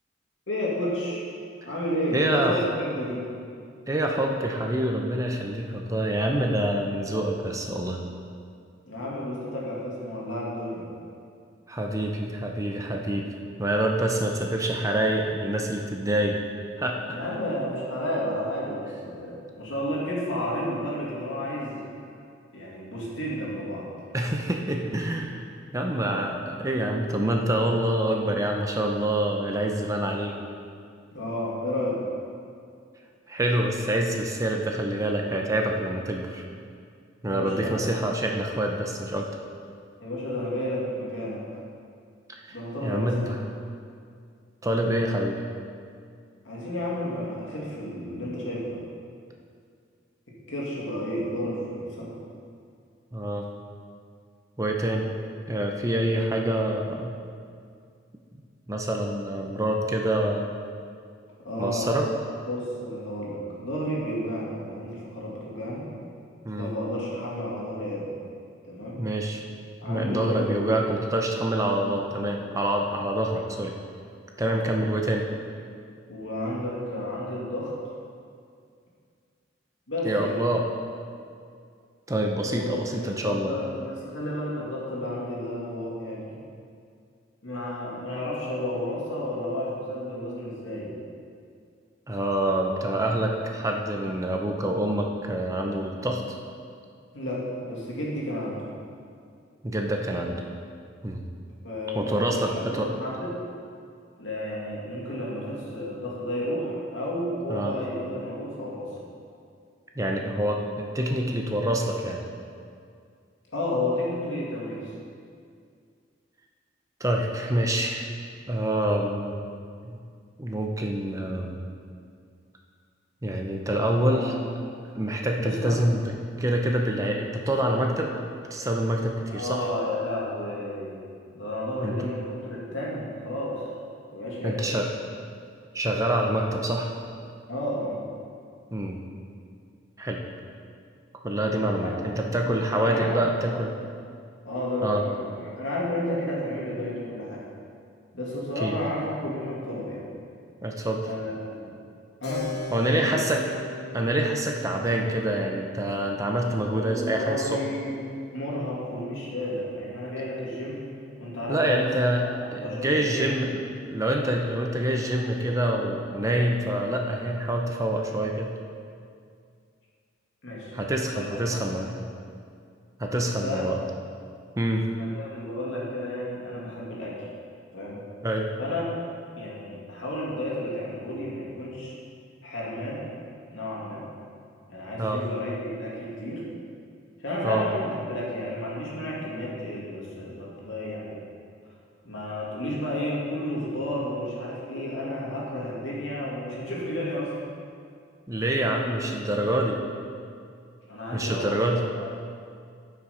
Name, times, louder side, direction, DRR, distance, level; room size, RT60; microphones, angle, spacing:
voice 1, 0.5-1.2 1.6-3.3 8.8-10.9 17.1-21.9 22.5-23.9 31.1-32.0 37.3-37.8 40.0-41.4 42.5-43.4 46.4-48.8 50.5-52.2 61.4-62.0 62.5-65.9 66.6-68.1 68.6-69.0 69.8-70.9 74.4-74.7 76.1-77.7 79.9-80.6 82.4-86.4 87.4-91.0 97.1-98.6 101.6-103.4 104.2-109.0 113.5-114.9 123.9-124.5 125.3-125.8 129.3-131.0 131.3-133.6 134.1-134.6 137.5-138.0 141.8-142.0 142.7-143.2 143.5-143.7 144.4-147.4 148.1-150.0 151.0-151.7 152.2-153.2 156.6-157.9 158.3-160.8 161.2-161.8 162.1-163.4 170.4-170.8 171.1-171.7 171.9-172.0 173.4-173.6 175.0-177.3 177.7-178.0 178.6-178.8 179.3-182.0 182.4-183.0 183.5-184.0 184.7-186.4 187.2-191.2 192.0-197.4 200.9-202.1, left 1 dB, 80° left, -5 dB, 2.4 m, -32 dB
voice 2, 2.1-2.6 3.9-8.0 11.7-13.3 13.6-16.4 16.8-17.0 24.1-25.4 25.7-30.3 33.3-36.4 37.2-39.3 42.4-42.6 42.8-43.4 44.6-45.4 53.1-53.5 54.6-55.1 55.5-57.1 58.7-60.5 61.6-62.1 66.4-66.7 69.0-69.4 69.9-73.7 74.4-75.3 80.0-80.6 82.1-83.5 92.1-96.4 99.6-100.4 101.0-101.2 101.9-102.9 107.5-107.8 110.0-112.2 117.0-118.1 118.5-119.3 119.8-120.0 120.4-121.6 123.2-124.3 124.9-128.1 128.5-129.6 131.8-131.9 134.4-134.9 135.7-136.9 138.7-139.0 140.0-140.2 141.2-143.7 144.8-145.0 148.6-148.7 150.6-151.1 152.7-153.4 153.9-157.6 161.5-162.2 162.5-163.6 163.9-168.5 170.7-172.0 173.0-173.7 174.6-174.9 178.2-178.5 185.0-185.2 187.4-187.7 198.3-199.8 201.1-201.8, right 1 dB, 15° right, 1 dB, 0.7 m, -26 dB
Keyboard (musical), 152.2-158.3, left 2 dB, 60° left, 2.6 m, -40 dB
12.0 x 5.8 x 5.0 m, 2.3 s
head